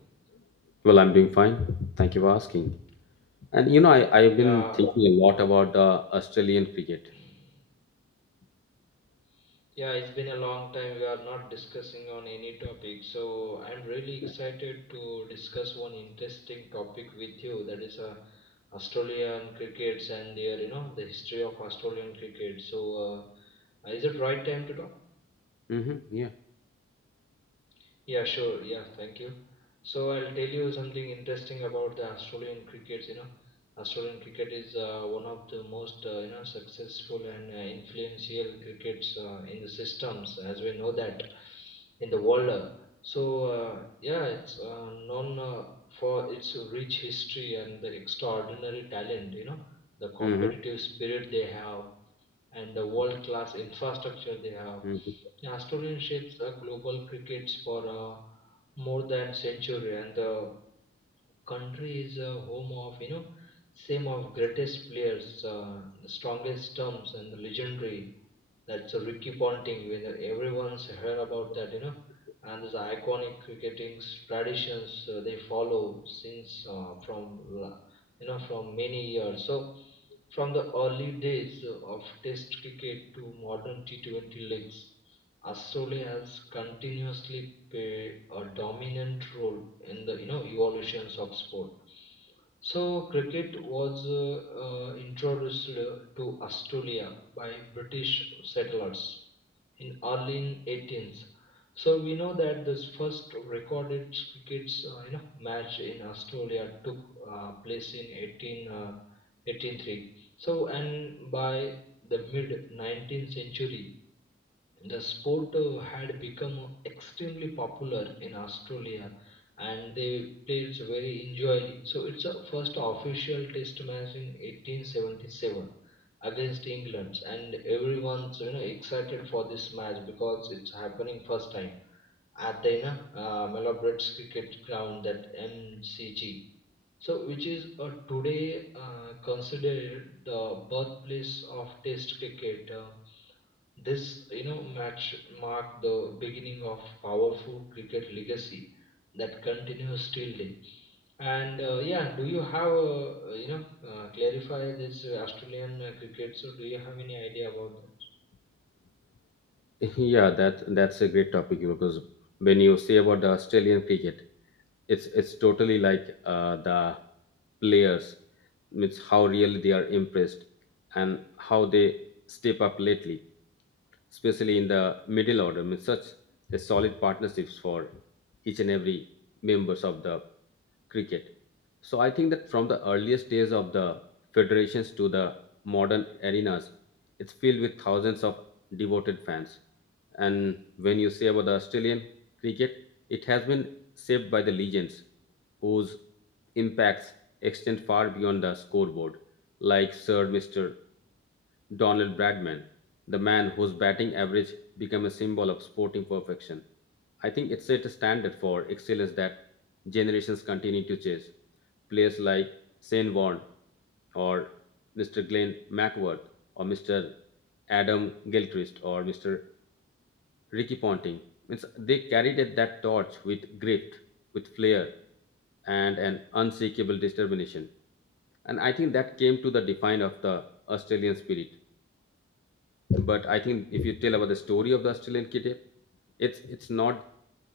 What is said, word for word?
Well, I'm doing fine. Thank you for asking. And you know, I, I've been Yeah, thinking a lot about the Australian cricket. yeah, it's been a long time we are not discussing on any topic. So I'm really excited to discuss one interesting topic with you. That is uh, Australian crickets and their, you know, the history of Australian cricket. So uh, is it right time to talk? Mm-hmm, yeah. Yeah, sure. Yeah, thank you. So I'll tell you something interesting about the Australian cricket. You know, Australian cricket is uh, one of the most uh, you know successful and uh, influential crickets uh, in the systems, as we know that in the world. uh. So uh, yeah, it's uh, known uh, for its rich history and the extraordinary talent. You know, the Mm-hmm, competitive spirit they have and the world-class infrastructure they have. mm-hmm, Australian shapes uh, global crickets for uh, more than century, and the country is a home of you know same of greatest players, uh, the strongest terms, and the legendary. That's a Ricky Ponting. When everyone's heard about that, you know, and there's iconic cricketing traditions uh, they follow since uh, from la- you know from many years. So from the early days of Test cricket to modern T twenty leagues, Australia has continuously played a dominant role in the you know evolutions of sport. So cricket was uh, uh, introduced uh, to Australia by British settlers in early eighteens. So we know that this first recorded cricket's uh, you know match in Australia took uh, place in eighteen, uh, eighteen oh three. So and by the mid nineteenth century, the sport uh, had become extremely popular in Australia, and they played very enjoyably. So it's a first official test match in eighteen seventy-seven against England, and everyone's you know excited for this match because it's happening first time at the you know, uh, Melbourne cricket ground, that M C G. So which is uh, today uh, considered the birthplace of Test cricket. Uh, this you know match marked the beginning of powerful cricket legacy that continues till day. And uh, yeah, do you have uh, you know uh, clarify this uh, Australian uh, cricket? So do you have any idea about that? Yeah, that that's a great topic because when you say about the Australian cricket, it's it's totally like uh, the players, means how really they are impressed and how they step up lately, especially in the middle order, means such a solid partnerships for each and every members of the cricket. So I think that from the earliest days of the federations to the modern arenas, it's filled with thousands of devoted fans. And when you say about the Australian cricket, it has been shaped by the legends whose impacts extend far beyond the scoreboard, like Sir Mister Donald Bradman, the man whose batting average became a symbol of sporting perfection. I think it set a standard for excellence that generations continue to chase. Players like Shane Warne or Mister Glenn Mackworth or Mister Adam Gilchrist or Mister Ricky Ponting, means they carried it- that torch with grit, with flair, and an unshakable determination. And I think that came to the define of the Australian spirit. But I think if you tell about the story of the Australian cricket, it's it's not.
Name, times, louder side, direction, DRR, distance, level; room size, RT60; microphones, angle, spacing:
voice 1, 0.8-2.7 3.5-7.0 14.2-14.3 25.7-26.3 50.2-50.5 54.8-55.0 159.8-162.0 162.4-164.1 164.9-167.0 167.6-168.1 168.7-170.4 170.9-173.2 174.2-176.1 176.5-177.9 178.5-179.0 179.4-180.2 180.9-181.2 181.8-184.0 184.3-185.4 185.7-186.7 187.2-188.4 188.7-189.6 190.1-192.1 192.4-192.8 193.1-193.7 194.0-195.0 195.6-196.0 196.6-197.1 197.4-199.2 199.6-200.8 201.7-202.6 203.1-206.6 207.2-209.4 209.9-211.3 211.9-212.5 212.8-213.4 214.1-214.5 215.0-216.2 216.6-217.1 217.7-219.4 220.5-221.2 221.5-223.9 224.3-224.9 225.6-227.7 228.5-231.5 232.9-235.6 236.2-237.0, left 5 dB, 70° left, 11 dB, 0.3 m, -25 dB
voice 2, 4.4-4.8 7.1-7.4 9.8-24.9 27.8-29.3 29.8-33.3 33.8-42.7 43.0-45.6 45.9-49.6 50.0-51.9 52.5-58.4 58.8-60.5 61.5-68.0 68.7-71.9 72.4-80.0 80.3-84.9 85.4-87.4 87.7-92.3 92.6-99.2 99.8-108.9 109.5-111.7 112.0-113.9 114.8-116.7 117.0-126.0 126.2-132.1 132.3-136.4 137.0-143.3 143.8-148.6 149.1-157.9, equal, 40° left, -3 dB, 4.0 m, -34 dB
21.5 x 11.5 x 2.8 m, 0.78 s
head